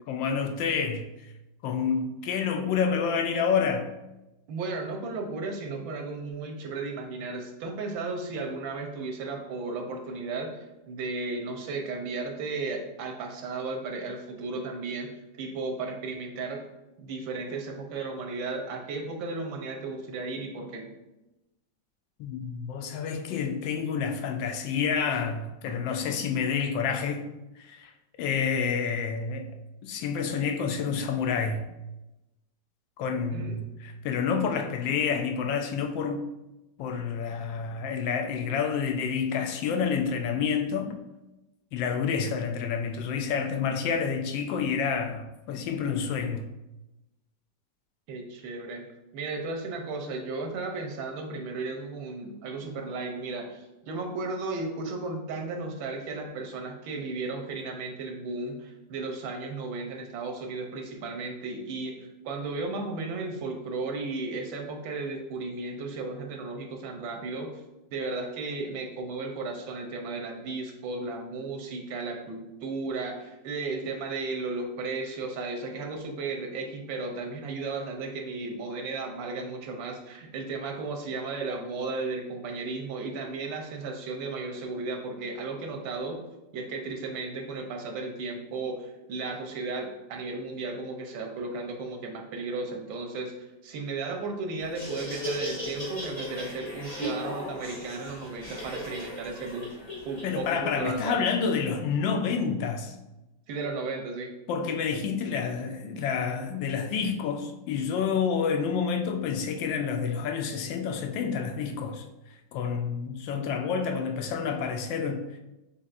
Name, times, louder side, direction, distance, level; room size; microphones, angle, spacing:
voice 1, 0.1-1.1 1.6-3.9 22.2-27.2 27.6-27.9 28.2-29.5 29.8-31.7 33.0-36.2 36.8-40.9 41.7-46.5 100.2-103.0 104.5-112.0 112.5-115.2, left 6 dB, 85° left, 1.3 m, -28 dB
voice 2, 4.5-10.5 10.9-15.1 15.4-16.6 17.0-20.9 33.3-33.7 48.1-48.8 49.1-67.5 67.9-86.2 86.5-93.3 93.6-99.7 100.0-101.3 103.5-104.3, right 3 dB, 90° right, 1.5 m, -34 dB
Laughter, 94.6-101.1, equal, 25° left, 1.4 m, -37 dB
7.0 x 2.7 x 2.5 m
omnidirectional pair, 2.0 m